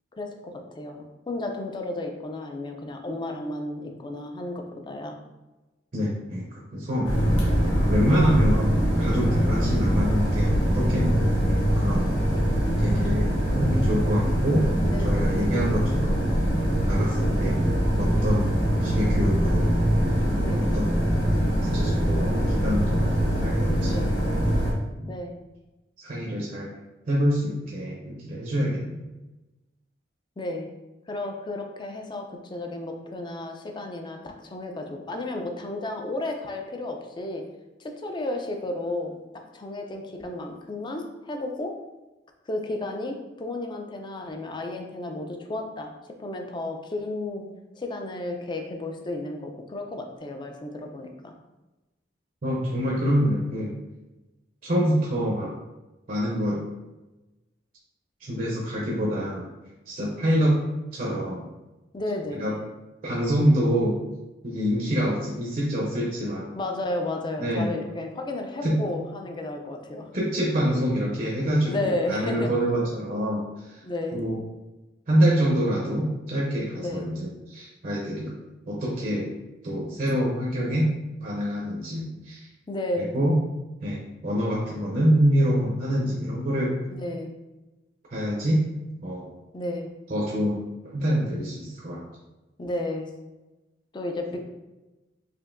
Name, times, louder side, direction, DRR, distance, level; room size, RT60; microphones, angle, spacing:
voice 1, 0.2-5.2 14.9-15.3 20.4-20.7 23.8-24.1 25.1-25.4 30.4-30.7 31.1-37.4 37.8-41.7 42.5-45.9 46.2-47.5 47.7-51.3 61.9-62.6 66.5-70.1 71.7-72.5 73.8-74.2 76.8-77.2 82.7-83.2 86.9-87.4 89.5-89.9 92.6-93.1 93.9-94.4, left 2 dB, 25° left, 3 dB, 0.4 m, -33 dB
voice 2, 5.9-6.5 6.7-7.1 7.9-11.4 11.8-12.1 12.8-14.7 15.0-16.2 16.8-17.6 18.0-19.7 20.3-20.9 21.7-23.1 23.4-24.1 25.0-25.1 26.0-26.7 27.1-29.0 52.4-53.8 54.6-55.5 56.1-56.7 58.2-59.5 59.9-60.6 60.9-61.4 62.4-62.5 63.0-64.0 64.4-66.5 67.4-67.7 68.6-68.8 70.1-73.8 74.1-74.4 75.1-78.3 78.7-79.3 79.6-80.9 81.2-82.5 83.0-83.4 83.8-86.7 88.1-88.6 89.0-89.3 90.1-92.0, equal, 50° right, -4 dB, 0.7 m, -26 dB
sound 1, 7.0-24.7, equal, 85° left, 1.0 m, -23 dB
5.0 x 2.6 x 2.5 m, 1.1 s
head